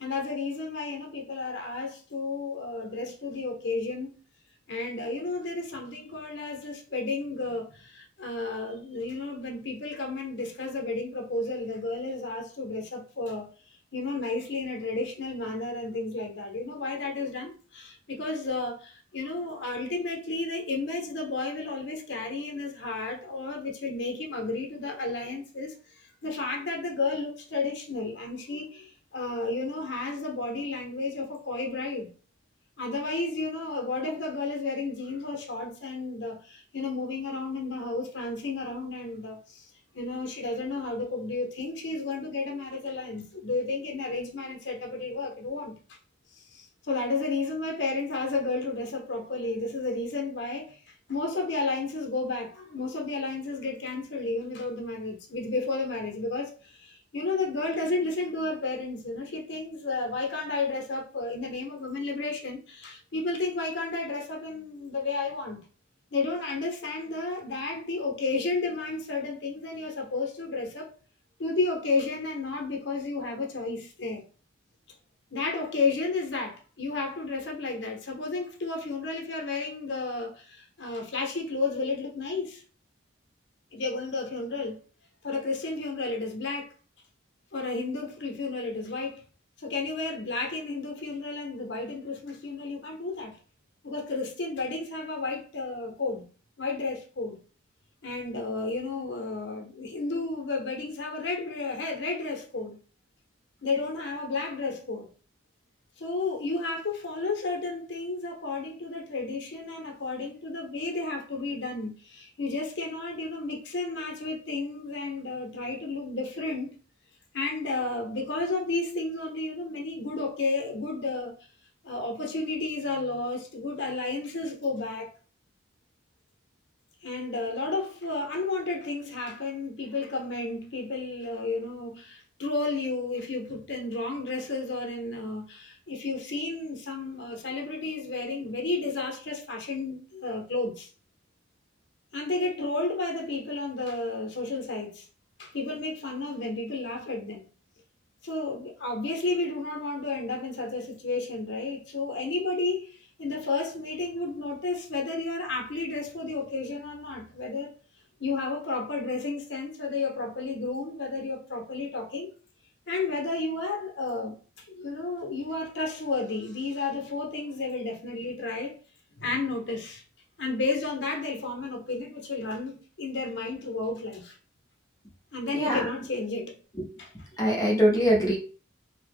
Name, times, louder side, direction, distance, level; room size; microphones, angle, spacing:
voice 1, 0.0-4.1 4.7-13.5 13.9-25.7 26.2-32.1 32.8-39.7 39.9-45.8 46.4-50.8 51.1-65.6 66.1-70.9 71.4-74.2 75.3-82.6 83.7-84.8 85.2-86.7 87.5-89.2 89.6-93.4 93.8-96.2 96.6-97.4 98.0-102.8 103.6-105.1 106.0-116.8 117.3-121.4 121.8-125.1 127.0-140.9 142.1-145.1 145.4-147.4 148.2-157.7 158.2-162.3 162.9-168.8 169.2-170.0 170.4-174.4 175.3-176.6 177.0-177.1, left 3 dB, 70° left, 0.7 m, -32 dB
voice 2, 175.5-175.9 176.8-176.9 177.4-178.4, equal, 20° left, 0.6 m, -23 dB
2.8 x 2.0 x 3.4 m
head